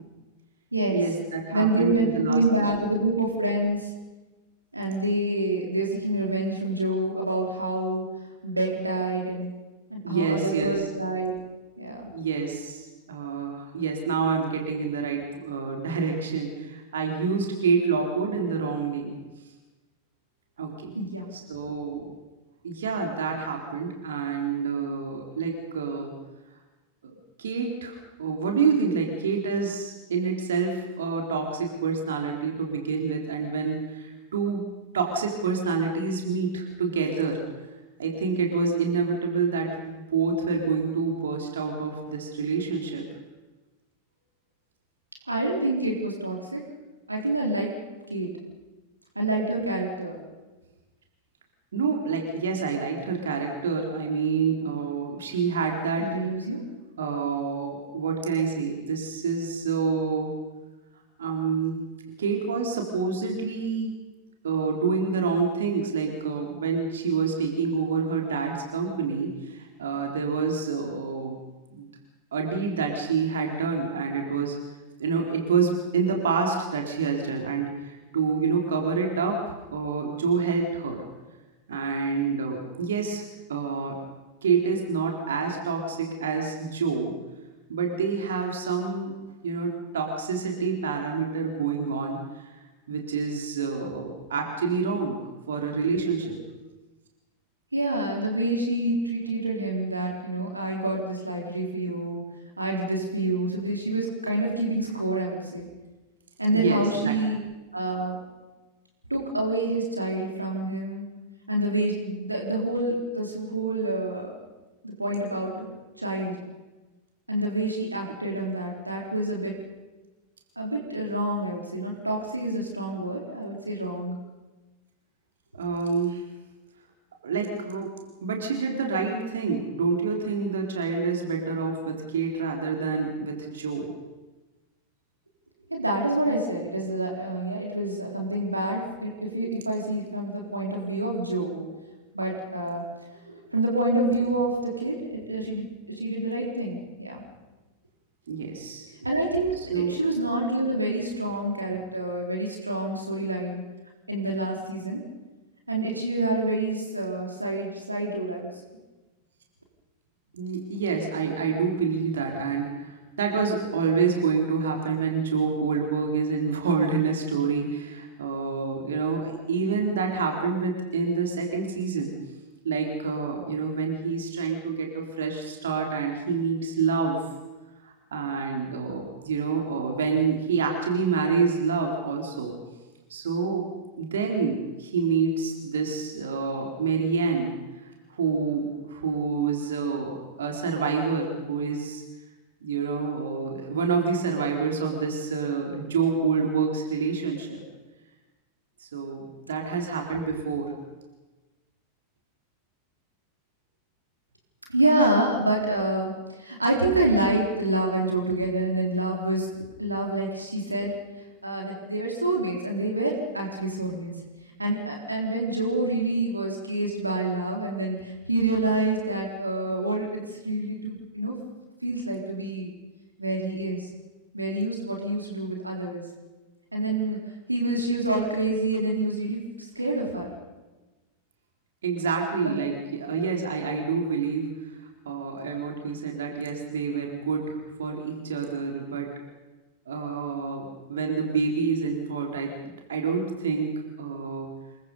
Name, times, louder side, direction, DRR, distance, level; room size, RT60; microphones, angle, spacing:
voice 1, 0.9-2.8 10.0-10.8 12.1-19.2 20.6-20.9 21.3-22.1 22.6-26.1 27.4-34.6 34.9-37.4 38.0-43.0 51.7-56.1 57.0-60.3 61.2-61.9 62.2-63.9 64.4-71.4 71.7-71.9 72.3-74.6 75.0-81.0 81.7-84.0 84.4-87.1 87.7-89.2 89.4-92.5 92.9-96.4 106.5-107.1 125.6-126.3 127.2-127.9 128.2-133.9 148.3-148.9 149.7-150.0 160.3-172.1 172.6-177.2 177.8-182.5 183.1-183.7 184.0-187.5 187.8-192.0 192.6-197.6 198.8-200.7 231.8-234.5 235.1-239.1 239.9-244.5, right 5 dB, 65° right, 2 dB, 3.9 m, -27 dB
voice 2, 1.5-3.9 4.7-8.1 8.4-9.5 9.9-11.3 11.8-12.1 20.9-21.3 45.3-46.6 47.1-47.8 48.1-48.3 49.2-50.2 56.0-56.6 97.7-102.2 102.6-105.7 106.4-107.4 107.7-108.2 109.1-111.0 111.5-114.3 114.8-115.7 116.0-116.4 117.3-119.6 120.6-124.2 135.7-141.6 142.1-142.9 143.3-147.2 149.0-153.6 154.1-155.0 155.7-158.5 204.7-206.1 206.4-209.5 209.8-210.9 211.4-214.1 214.6-221.4 221.8-222.7 223.2-223.9 224.3-226.0 226.7-227.2 227.5-229.4 229.8-230.3 232.4-232.6, right 2 dB, 85° right, 1 dB, 4.1 m, -27 dB
28.0 x 23.0 x 5.5 m, 1.2 s
figure-of-eight pair, 90°, 0 cm